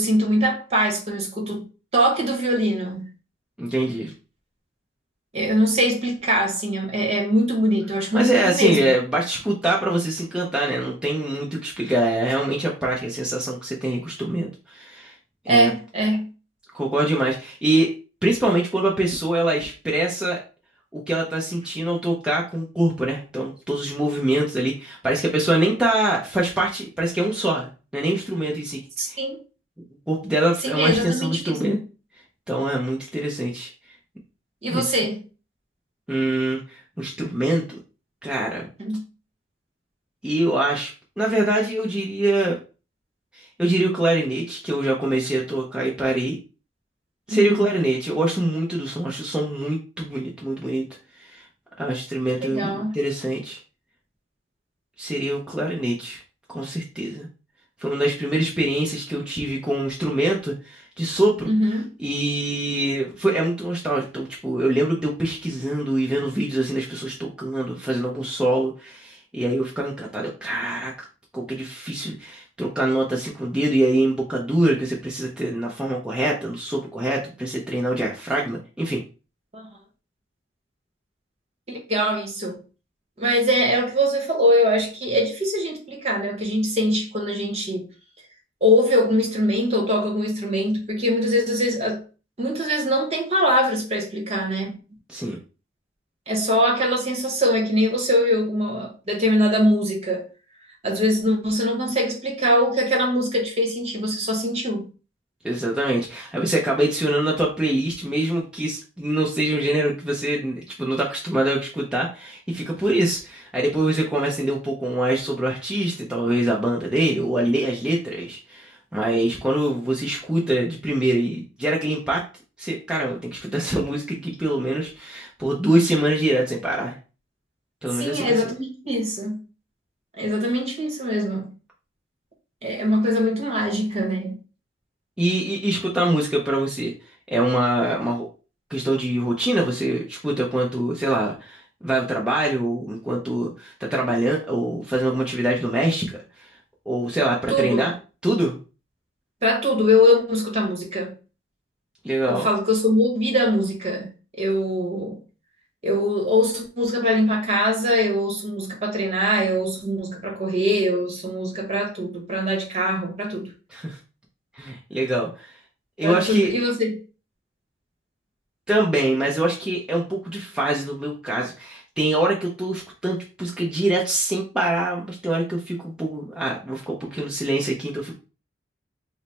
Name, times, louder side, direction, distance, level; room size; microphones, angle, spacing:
voice 1, 0.0-1.6 1.9-3.1 5.3-8.9 15.5-16.3 29.0-29.4 30.6-31.8 34.6-35.2 38.8-39.0 47.3-47.7 52.3-53.0 61.4-61.9 79.5-79.6 81.7-82.6 83.2-87.9 88.6-92.0 92.4-94.8 96.3-100.3 100.8-104.9 127.9-129.4 130.2-131.5 132.6-134.4 147.5-147.9 149.4-151.1 152.3-154.1 154.4-155.2 155.8-163.5 166.0-167.0, equal, 35° right, 1.0 m, -22 dB
voice 2, 3.6-4.1 8.1-15.2 15.4-15.7 16.7-17.9 18.2-20.4 20.9-28.8 29.1-29.2 30.1-31.8 32.5-33.7 34.7-35.0 36.1-37.8 38.2-38.7 40.2-42.6 43.3-46.4 47.3-50.9 51.2-51.4 51.8-53.6 55.0-56.2 56.5-57.3 57.8-61.5 62.0-70.9 71.3-79.0 95.1-95.4 105.4-122.2 122.6-127.0 127.8-128.4 135.2-136.9 137.3-138.3 138.7-146.5 146.9-147.9 148.2-148.6 152.0-152.5 163.7-164.0 164.5-165.6 166.0-166.5 168.7-178.1, right 1 dB, 5° right, 0.5 m, -24 dB
3.2 x 2.0 x 4.1 m
head